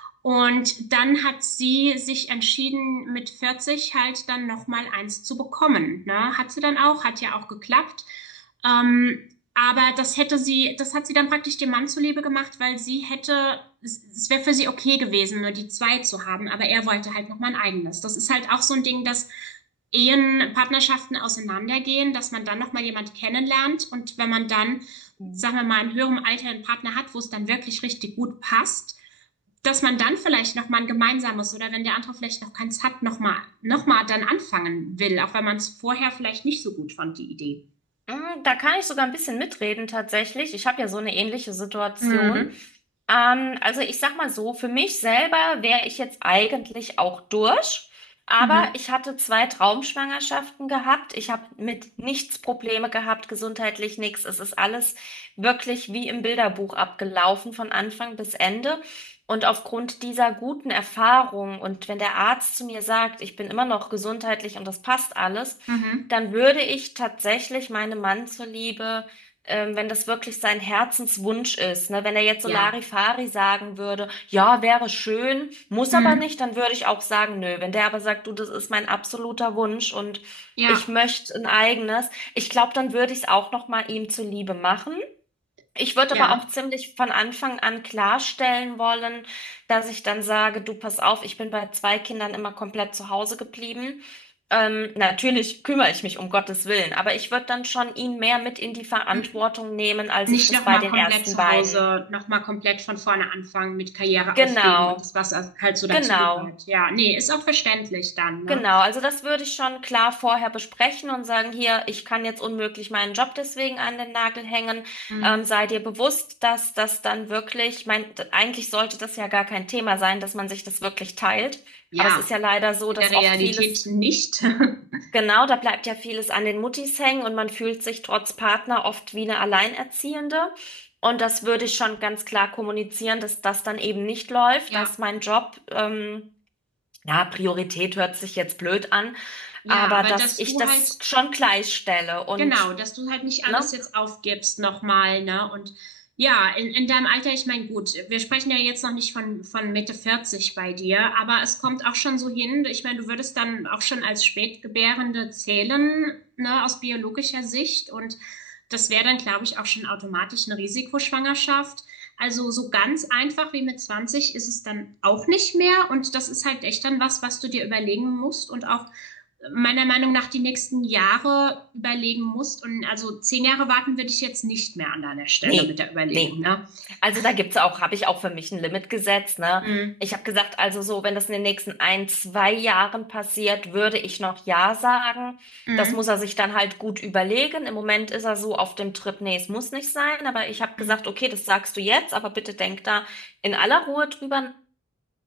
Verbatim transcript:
Und dann hat sie sich entschieden, mit vierzig halt dann nochmal eins zu bekommen. Ne? Hat sie dann auch, hat ja auch geklappt. Ähm, aber das hätte sie, das hat sie dann praktisch dem Mann zuliebe gemacht, weil sie hätte, es, es wäre für sie okay gewesen, nur die zwei zu haben, aber er wollte halt nochmal ein eigenes. Das ist halt auch so ein Ding, dass Ehen, Partnerschaften auseinandergehen, dass man dann nochmal jemand kennenlernt und wenn man dann, sagen wir mal, in höherem Alter einen Partner hat, wo es dann wirklich richtig gut passt, dass man dann vielleicht nochmal ein gemeinsames oder wenn der andere vielleicht noch keins hat, nochmal noch mal dann anfangen will, auch wenn man es vorher vielleicht nicht so gut fand, die Idee. Da kann ich sogar ein bisschen mitreden tatsächlich. Ich habe ja so eine ähnliche Situation. Mhm. Ähm, also ich sag mal so, für mich selber wäre ich jetzt eigentlich auch durch. Aber mhm. ich hatte zwei Traumschwangerschaften gehabt. Ich habe mit nichts Probleme gehabt, gesundheitlich nichts. Es ist alles wirklich wie im Bilderbuch abgelaufen, von Anfang bis Ende. Und aufgrund dieser guten Erfahrung und wenn der Arzt zu mir sagt, ich bin immer noch gesundheitlich und das passt alles, mhm. dann würde ich tatsächlich meinem Mann zuliebe, ähm, wenn das wirklich sein Herzenswunsch ist, ne, wenn er jetzt so ja. Larifari sagen würde, ja, wäre schön, muss mhm. aber nicht, dann würde ich auch sagen, nö. Wenn der aber sagt, du, das ist mein absoluter Wunsch und ja. ich möchte ein eigenes, ich glaube, dann würde ich es auch noch mal ihm zuliebe machen. Ich würde ja. aber auch ziemlich von Anfang an klarstellen wollen, dass ich dann sage, du, pass auf, ich bin bei zwei Kindern immer komplett zu Hause geblieben. Ähm, natürlich kümmere ich mich um Gottes Willen, aber ich würde dann schon ihn mehr mit in die Verantwortung nehmen, als ich Nicht das bei den ersten beiden. Nicht nochmal nochmal komplett von vorne anfangen mit Karriere genau. aufgeben, das, was halt so dazu genau. gehört. Ja, nee, ist auch verständlich dann. Ne? Genau, also das würde ich schon klar vorher besprechen und sagen, hier, ich kann jetzt unmöglich meinen Job deswegen an den Nagel hängen. Mhm. Ähm, sei dir bewusst, dass das dann wirklich, mein, eigentlich sollte das ja gar kein Thema sein, dass man sich das wirklich teilt. Ja, aber es ist ja leider so, dass oft vieles nicht. Genau, da bleibt ja vieles an den Muttis hängen und man fühlt sich trotz Partner oft wie eine Alleinerziehende. Und das würde ich schon ganz klar kommunizieren, dass das dann eben nicht läuft, ja. dass mein Job, ähm, ja, Priorität hört sich jetzt blöd an, ja, aber, aber dass, dass ich das halt schon gleichstelle. Und, genau, dass du halt nicht alles ne? jetzt aufgibst nochmal, ne, und ja, in, in deinem Alter, ich meine, gut, wir sprechen ja jetzt noch nicht von, von Mitte vierzig bei dir, aber es kommt auch schon so hin, ich meine, du würdest dann auch schon als Spätgebärende zählen, ne, aus biologischer Sicht und das wäre dann, glaube ich, auch schon automatisch eine Risikoschwangerschaft. Also so ganz einfach wie mit zwanzig ist es dann auch nicht mehr und das ist halt echt dann was, was du dir überlegen musst und auch meiner Meinung nach die nächsten Jahre überlegen musst. Und also zehn Jahre warten würde ich jetzt nicht mehr an deiner Stelle nee, mit der Überlegung. Nee. Ne? Also da gibt's auch, habe ich auch für mich ein Limit gesetzt. Ne? Mhm. Ich habe gesagt, also so, wenn das in den nächsten ein, zwei Jahren passiert, würde ich noch Ja sagen. Mhm. Das muss er sich dann halt gut überlegen. Im Moment ist er so auf dem Trip, nee, es muss nicht sein. Aber ich habe gesagt, okay, das sagst du jetzt, aber bitte denk da in aller Ruhe drüber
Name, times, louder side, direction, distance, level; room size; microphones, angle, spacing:
voice 1, 0.0-9.2 9.6-19.6 19.9-25.1 25.4-28.8 29.6-37.6 42.0-42.5 48.4-48.7 65.7-66.1 72.5-72.7 75.9-76.1 80.6-80.8 86.1-86.4 99.1-99.2 100.3-108.6 115.1-115.4 121.9-122.3 123.0-125.1 134.7-134.9 139.6-140.9 142.4-177.3 179.6-179.9 185.7-186.0 190.8-190.9, right 6 dB, 60° right, 0.7 m, -23 dB
voice 2, 38.1-42.4 43.1-65.7 66.1-69.0 69.5-85.1 85.8-101.8 104.4-105.0 105.9-106.5 108.5-123.6 125.1-136.2 137.0-142.6 143.5-143.7 175.4-175.7 176.1-176.3 177.0-194.5, equal, 5° left, 0.7 m, -24 dB
7.5 x 4.7 x 6.7 m
head